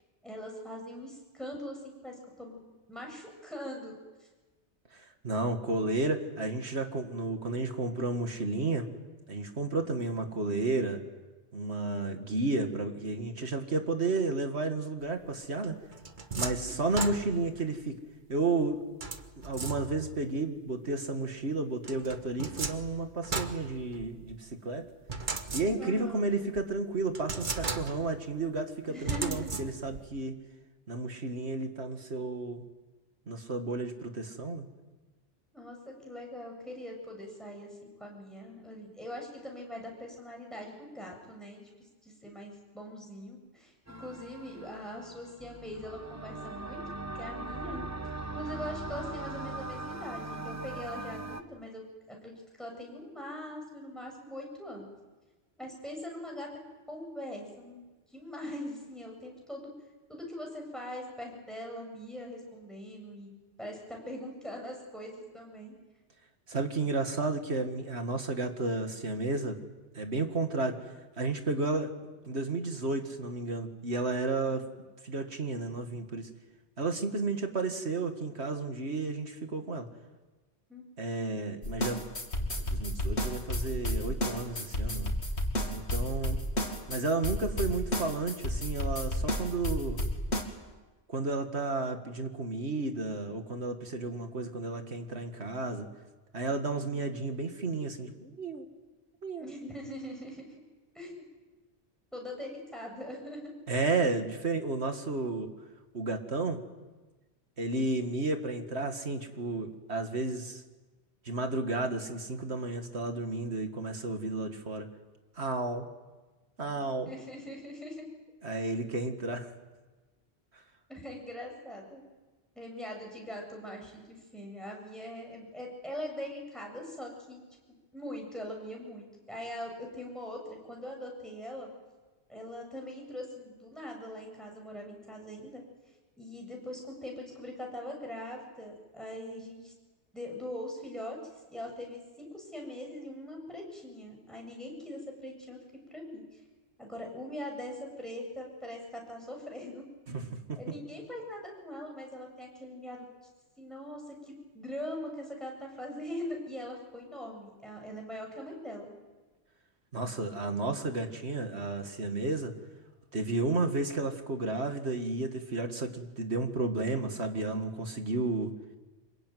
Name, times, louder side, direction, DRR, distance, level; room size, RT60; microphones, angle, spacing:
voice 1, 0.2-4.3 16.6-16.9 25.8-26.2 28.9-29.5 35.5-41.6 42.0-46.8 47.1-47.9 48.3-52.3 52.6-54.9 55.6-56.5 56.9-57.9 58.1-59.7 60.1-63.3 63.6-65.7 80.7-80.8 96.7-97.0 99.4-100.5 100.9-101.2 102.1-103.8 116.8-118.1 120.9-122.0 122.6-127.4 127.9-131.7 132.3-135.6 136.2-139.7 140.1-141.2 141.5-145.6 145.9-146.4 146.8-149.9 150.6-153.1 153.6-158.9, left 1 dB, ahead, 0 dB, 7.7 m, -42 dB
voice 2, 4.9-8.9 9.3-11.0 11.5-15.8 16.4-18.0 18.3-18.8 19.4-24.8 25.5-30.4 30.9-32.6 33.3-34.7 66.5-69.6 69.9-70.8 71.2-71.9 72.2-74.6 75.0-76.3 76.8-79.9 81.0-82.0 82.4-85.1 85.7-86.4 86.9-90.0 91.1-95.9 96.3-98.7 99.2-99.5 103.7-105.5 105.9-106.6 107.6-110.6 111.3-114.9 115.4-115.9 116.6-117.1 118.4-119.5 150.1-150.6 159.9-162.5 163.1-168.5, right 3 dB, 70° right, 6 dB, 2.4 m, -32 dB
sound 1, 15.6-17.6 19.0-20.2 21.8-24.3 25.1-26.1 26.5-26.6 27.1-28.2 29.1-30.1, right 3 dB, 45° right, 1.5 m, -36 dB
sound 2, 43.9-51.4, right 2 dB, 15° right, 1.2 m, -40 dB
sound 3, 81.6-90.4, left 1 dB, 70° left, 3.1 m, -31 dB
26.5 x 22.5 x 9.4 m, 1.2 s
omnidirectional pair, 1.1 m